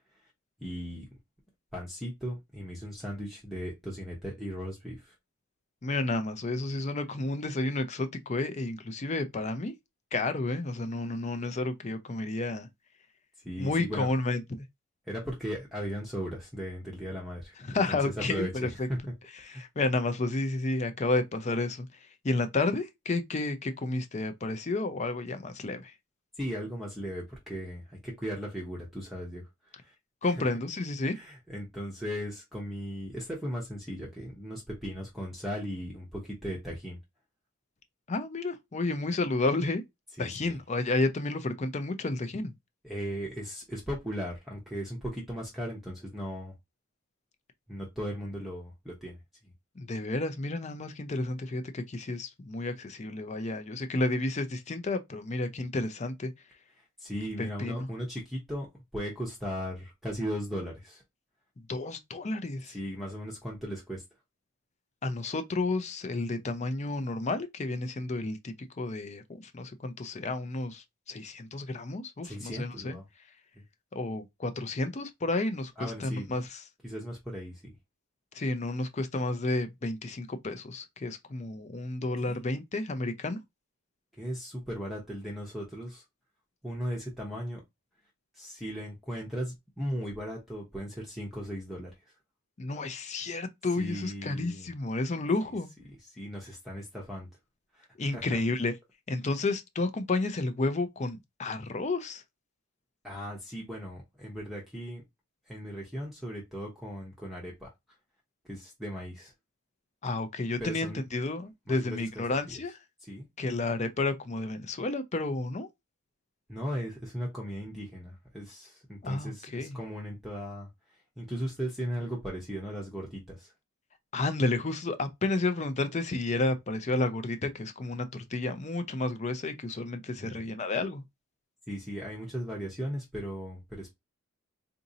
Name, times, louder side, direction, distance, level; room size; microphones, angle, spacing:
voice 1, 0.6-1.1 1.7-5.1 13.4-14.1 15.1-19.0 19.4-19.6 26.4-29.9 30.2-30.3 31.1-37.0 40.2-40.6 42.8-46.5 47.7-49.5 57.0-58.7 58.9-61.0 62.7-64.0 72.2-73.0 73.6-73.7 75.8-76.3 76.8-77.7 82.2-82.4 84.2-86.0 86.6-87.6 88.3-91.9 93.8-94.7 96.0-97.3 97.7-98.4 103.0-105.0 105.5-107.7 108.5-109.3 110.6-111.0 111.7-112.6 113.0-113.3 116.5-120.7 121.2-123.5 130.2-130.5 131.7-133.9, equal, ahead, 0.7 m, -37 dB
voice 2, 5.8-9.7 10.1-12.7 13.6-14.7 17.6-18.9 19.4-25.9 30.2-31.1 38.1-39.8 40.2-42.5 49.8-56.3 57.4-57.9 61.7-62.8 65.0-73.0 73.9-76.6 78.3-83.4 92.6-95.7 98.0-98.7 99.1-102.2 110.0-112.8 113.4-115.7 119.0-119.8 124.1-131.0, left 2 dB, 30° left, 0.5 m, -31 dB
4.0 x 2.6 x 2.7 m
head